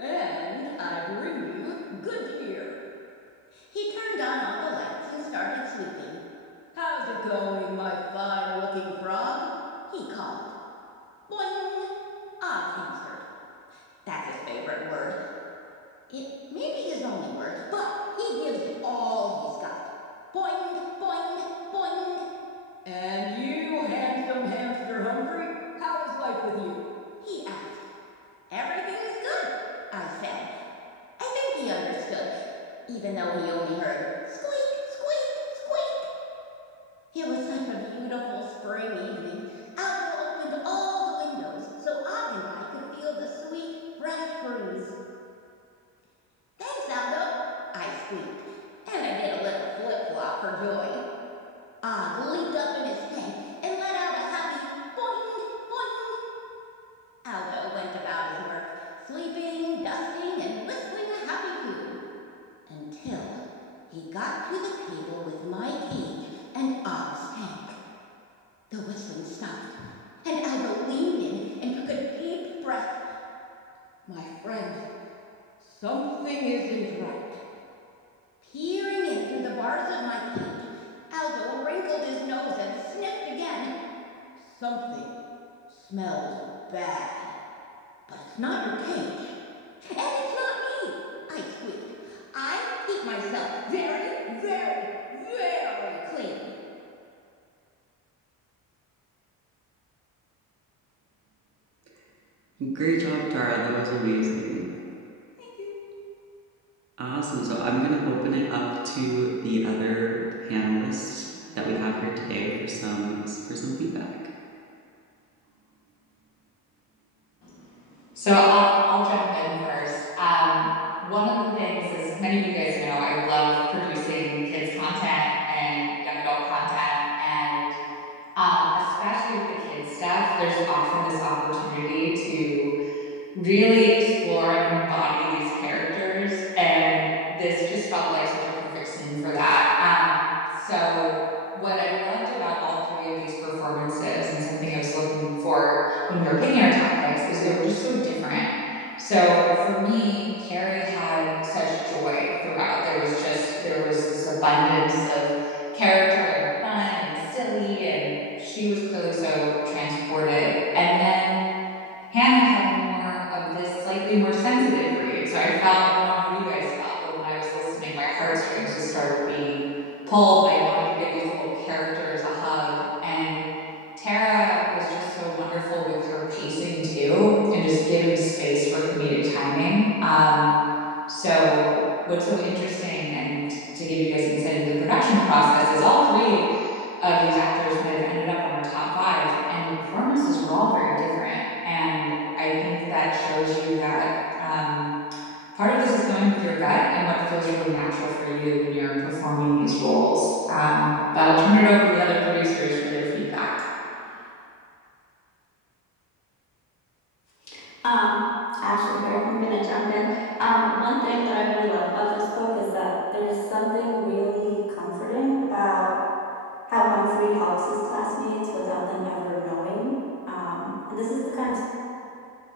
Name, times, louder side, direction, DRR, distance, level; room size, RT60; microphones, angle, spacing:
voice 1, 0.0-2.8 3.5-6.2 6.7-9.5 9.9-10.5 11.3-11.9 12.4-13.2 13.7-15.3 16.1-16.2 16.5-19.7 20.3-21.4 21.7-22.2 22.9-25.5 25.8-26.8 27.2-27.7 28.5-29.5 29.9-30.6 31.2-32.5 32.9-35.9 37.1-43.7 44.0-44.9 46.6-47.3 47.7-48.6 48.9-51.0 51.8-54.7 55.0-55.4 55.7-56.2 57.2-62.0 62.7-63.4 63.9-67.6 68.7-69.9 70.2-73.2 74.1-74.9 75.6-77.4 78.4-80.9 81.1-83.7 84.4-85.2 85.7-87.3 88.1-89.3 89.8-90.9 91.3-96.5 105.4-105.8, left 2 dB, 35° left, -3 dB, 0.5 m, -31 dB
voice 2, 102.6-104.7 107.0-114.1, right 2 dB, 35° right, -3 dB, 0.7 m, -27 dB
voice 3, 118.2-120.7 121.0-127.7 128.4-133.0 133.3-140.3 140.6-141.2 141.5-161.4 162.1-169.6 170.1-172.8 173.0-173.4 174.0-180.5 181.1-194.1 194.4-194.9 195.1-195.2 195.5-203.5, equal, 85° left, -10 dB, 1.2 m, -23 dB
voice 4, 207.5-208.2 208.6-215.9 216.7-219.9 220.2-221.6, equal, 55° left, -8 dB, 1.4 m, -24 dB
3.3 x 3.1 x 2.8 m, 2.6 s
hypercardioid pair, 55°, 47 cm